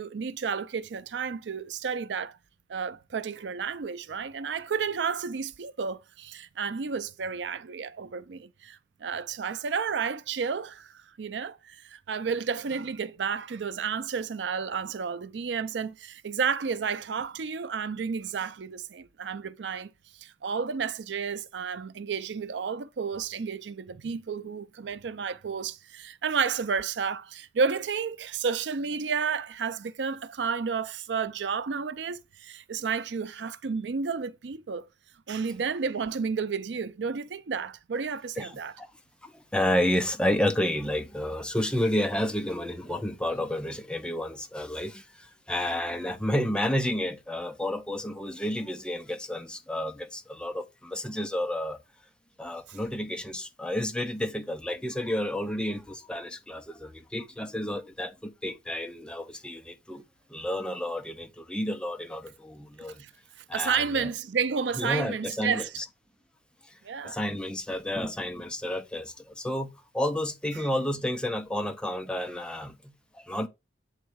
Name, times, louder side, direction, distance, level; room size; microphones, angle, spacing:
voice 1, 0.0-2.4 2.7-34.9 35.3-38.8 52.7-52.8 62.8-63.1 63.4-65.7 66.8-67.2 70.5-70.6, right 6 dB, 85° right, 0.5 m, -31 dB
voice 2, 38.4-38.9 39.2-51.8 52.4-60.0 60.3-63.0 63.5-64.1 64.8-65.8 67.0-73.5, left 1 dB, 5° left, 0.7 m, -31 dB
8.1 x 3.7 x 4.6 m
head